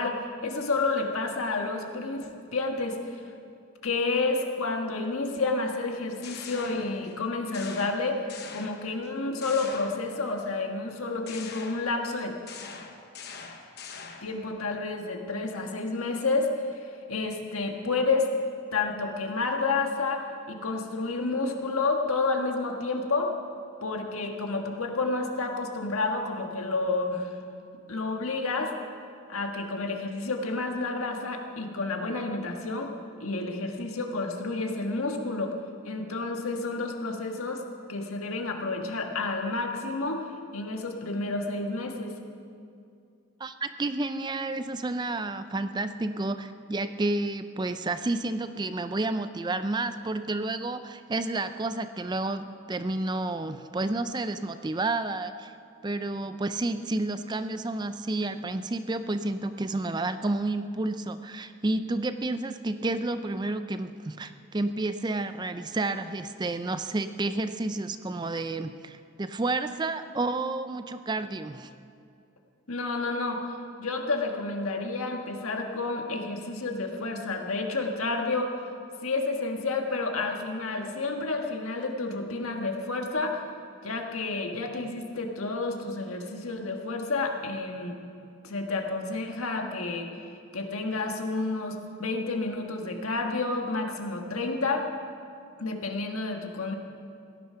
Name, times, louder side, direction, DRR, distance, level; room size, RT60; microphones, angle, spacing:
voice 1, 0.0-3.2 3.8-12.3 14.2-18.3 18.7-23.3 23.8-27.4 27.9-28.7 29.3-32.9 33.2-35.5 35.8-37.6 37.9-40.2 40.5-42.1 72.7-73.5 73.8-78.6 79.0-83.4 83.8-88.0 88.4-90.1 90.5-94.9 95.6-96.7, left 3 dB, 85° left, 3 dB, 1.6 m, -30 dB
sound 1, 5.9-7.2 7.5-9.1 9.4-10.5 11.3-14.4, left 5 dB, 50° left, 1.0 m, -43 dB
voice 2, 43.4-55.5 55.8-71.7, right 2 dB, 20° right, 10 dB, 0.4 m, -30 dB
17.0 x 11.0 x 5.7 m, 2.4 s
head